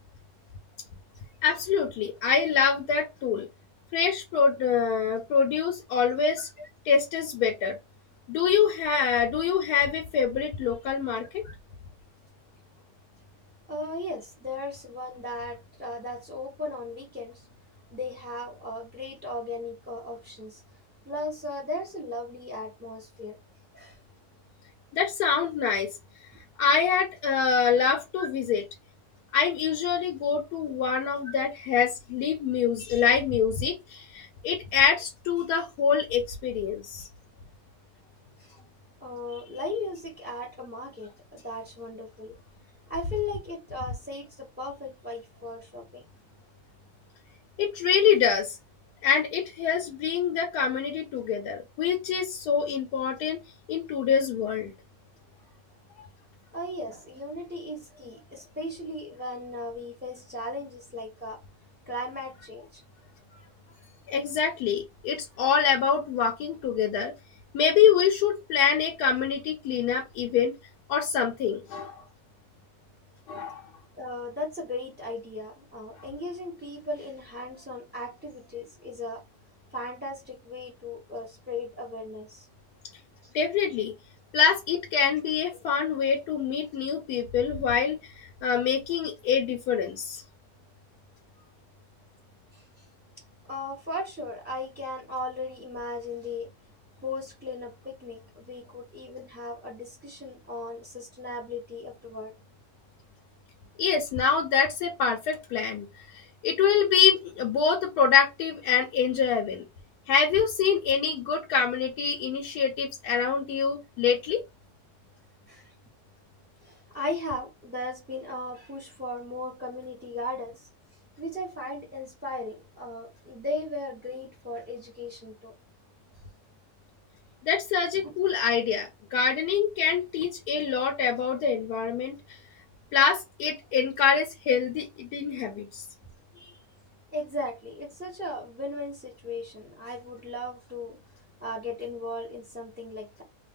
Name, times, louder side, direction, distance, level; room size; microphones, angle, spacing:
voice 1, 1.4-3.5 3.9-6.5 6.9-7.8 8.3-11.4 24.9-25.9 26.6-28.6 29.3-37.1 47.6-48.6 49.0-53.4 53.7-54.7 64.1-67.1 67.5-70.5 70.9-72.0 73.3-73.6 83.3-83.9 84.3-90.2 103.8-105.9 106.1-109.6 110.1-114.4 127.4-132.4 132.9-135.8 136.4-136.5, left 7 dB, 80° left, 1.1 m, -25 dB
voice 2, 13.7-17.4 17.9-20.6 21.1-23.4 23.7-24.0 27.8-28.3 38.4-38.5 39.0-42.4 42.9-46.0 56.5-61.4 61.9-62.8 74.0-79.2 79.7-82.5 83.2-83.4 92.5-92.8 93.5-96.5 97.0-102.3 115.5-115.7 116.6-120.7 121.2-125.5 128.0-128.1 137.1-141.0 141.4-143.2, left 2 dB, 15° right, 0.4 m, -36 dB
3.0 x 2.2 x 3.3 m
omnidirectional pair, 1.7 m